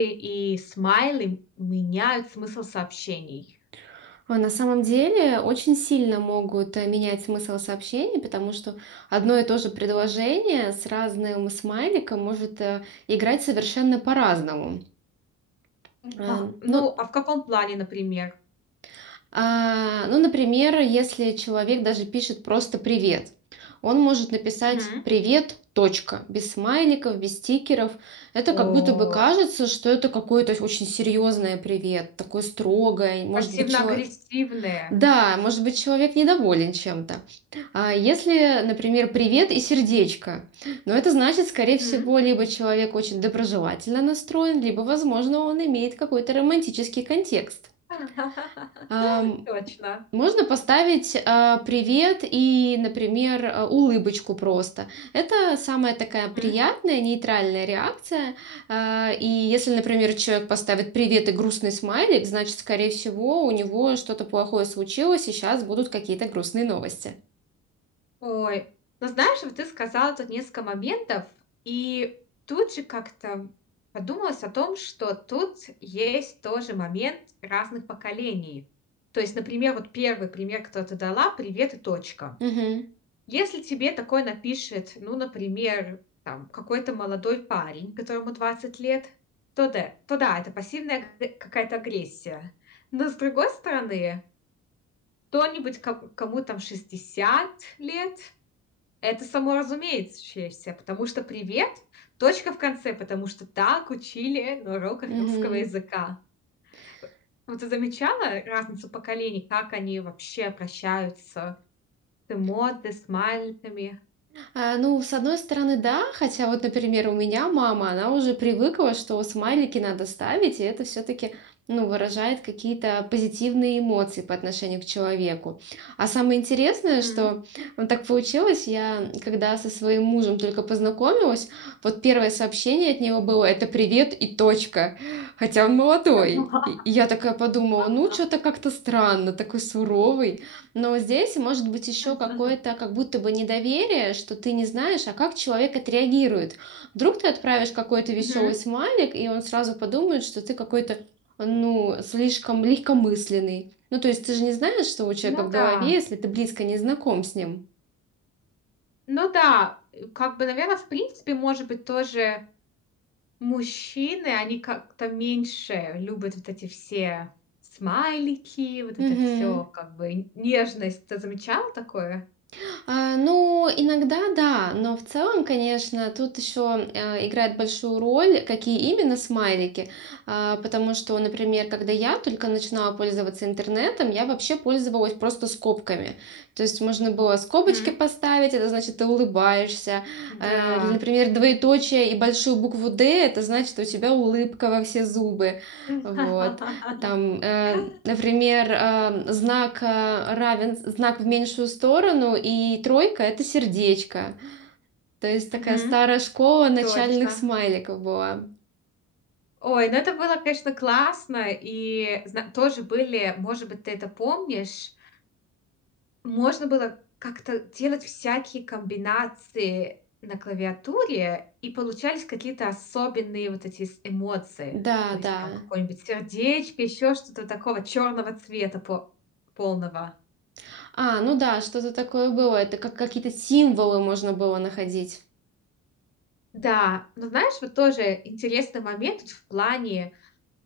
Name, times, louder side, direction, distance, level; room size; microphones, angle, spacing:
voice 1, 0.0-3.4 16.0-18.3 24.6-25.0 28.5-29.2 33.3-34.9 41.7-42.1 47.9-50.0 56.3-56.6 68.2-68.6 69.0-71.2 71.7-72.1 72.5-73.5 73.9-77.2 77.5-78.6 79.1-82.4 83.3-86.0 86.3-89.0 89.6-94.2 95.3-98.3 99.0-106.1 106.8-106.9 107.5-108.8 109.0-111.5 112.3-113.9 127.0-127.3 136.2-136.7 137.8-138.2 142.0-142.6 148.2-148.6 155.2-155.9 159.1-162.4 163.4-167.3 167.8-172.2 187.7-187.9 190.3-190.9 195.9-197.1 197.7-198.0 205.5-205.9 206.8-207.4 209.6-214.9 216.2-216.9 217.2-219.3 219.5-219.9 220.2-221.4 221.7-224.8 225.1-229.0 229.6-230.1 236.5-240.1, left 6 dB, 35° left, 0.4 m, -27 dB
voice 2, 3.7-14.8 16.1-16.8 18.9-23.2 23.5-34.0 34.9-47.5 48.9-49.4 50.1-67.1 82.4-82.9 105.1-105.6 106.8-106.9 114.3-151.0 151.4-153.6 153.9-157.6 169.0-169.6 172.5-204.7 205.2-208.5 224.7-225.6 230.6-235.2, right 7 dB, 40° right, 0.4 m, -23 dB
2.8 x 2.3 x 2.9 m
cardioid pair, 90°, 30 cm